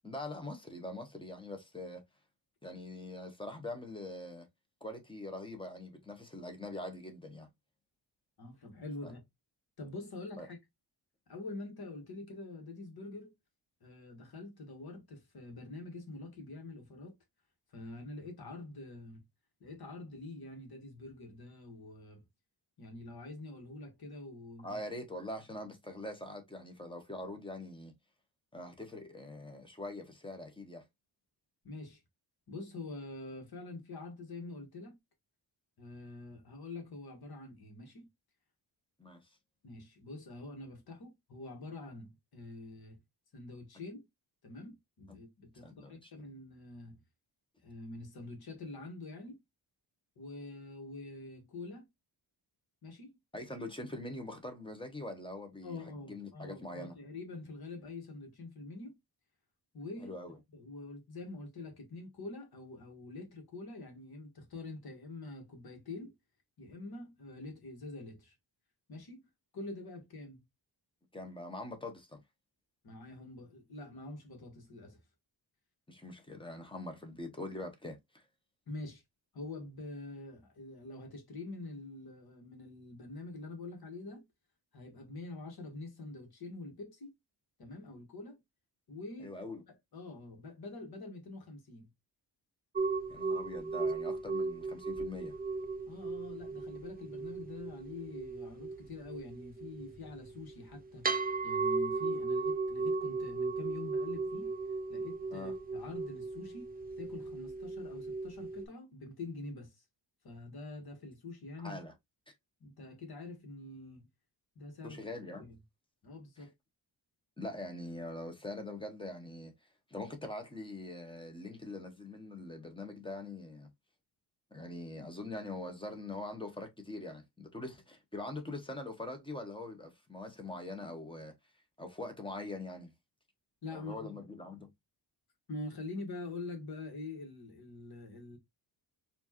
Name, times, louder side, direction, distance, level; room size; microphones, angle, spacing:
voice 1, 0.0-2.0 2.6-4.5 4.8-7.5 9.0-9.1 10.4-10.5 24.6-27.9 28.5-30.8 39.0-39.3 45.1-45.2 45.6-46.1 53.3-57.0 60.0-60.4 71.1-72.2 75.9-78.2 89.2-89.6 93.1-95.4 105.3-105.5 111.6-111.9 114.8-115.5 116.4-116.5 117.4-119.5 119.9-123.7 124.5-131.3 131.8-132.9 133.7-134.7, left 2 dB, 10° left, 0.9 m, -43 dB
voice 2, 8.4-9.2 9.8-10.6 11.3-13.3 13.8-17.1 17.7-19.2 19.6-22.2 22.8-24.8 31.6-32.0 32.5-35.0 35.8-38.1 39.6-43.0 43.3-44.1 44.4-47.0 47.6-49.4 50.2-51.9 52.8-53.2 55.6-59.0 59.7-60.1 60.5-66.1 66.6-68.3 68.9-69.3 69.5-70.4 72.8-75.0 78.7-79.0 79.3-84.2 84.7-87.2 87.6-88.4 88.9-89.4 89.9-91.9 95.9-101.1 101.4-104.5 104.9-109.8 110.2-111.8 112.6-114.1 114.5-115.0 115.4-115.6 116.0-116.5 133.6-134.2 135.5-138.4, left 2 dB, 55° left, 1.6 m, -45 dB
Pan Lid, 92.8-108.7, right 4 dB, 20° right, 0.4 m, -36 dB
4.4 x 2.7 x 2.9 m
wide cardioid pair, 170°, 45 cm